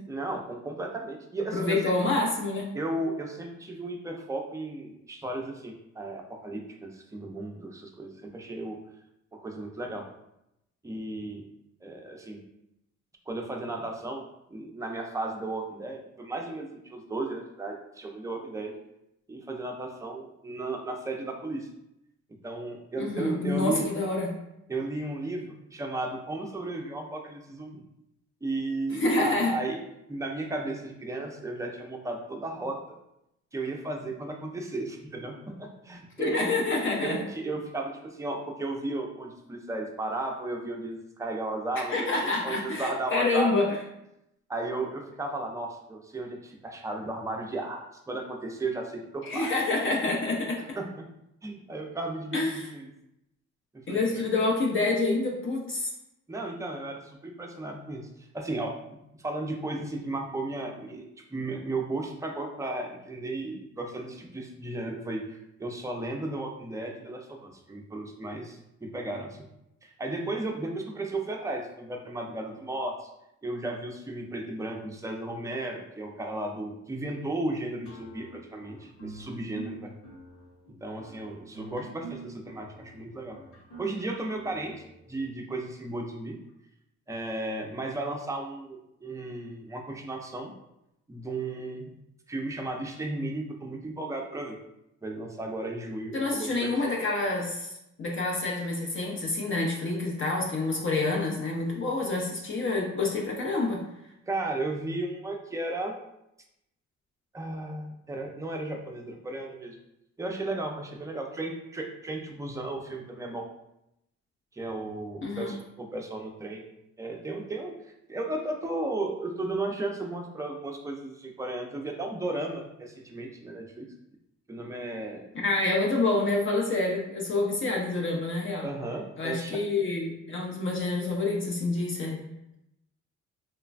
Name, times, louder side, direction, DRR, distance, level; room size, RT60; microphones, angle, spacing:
voice 1, 0.1-1.8 2.7-8.8 9.4-10.0 10.8-11.4 11.8-12.4 13.3-14.2 14.5-18.7 19.3-21.7 22.4-23.9 24.7-27.8 28.4-29.8 30.1-32.8 33.5-36.5 37.0-43.5 44.5-47.8 48.1-49.5 50.8-51.1 51.4-52.9 53.9-54.3 56.3-58.1 58.3-58.7 59.2-61.0 61.3-69.4 69.8-73.1 73.4-79.9 80.8-83.4 83.8-84.7 85.1-86.4 87.1-90.5 91.1-91.9 92.3-94.6 95.0-96.7 104.3-105.9 107.3-109.8 110.2-113.5 114.5-116.6 117.0-123.8 124.5-125.2 128.6-129.6, right 2 dB, 10° right, 1 dB, 0.4 m, -34 dB
voice 2, 1.5-2.7 23.0-24.3 28.9-29.5 36.2-37.2 41.9-43.7 49.2-50.6 52.3-52.7 53.9-55.9 96.1-103.8 115.2-115.5 125.4-128.7 129.2-132.2, left 2 dB, 45° left, -1 dB, 0.5 m, -27 dB
sound 1, 77.9-85.3, right 4 dB, 75° left, 1.2 m, -46 dB
3.1 x 2.1 x 2.4 m, 0.84 s
cardioid pair, 90°, 30 cm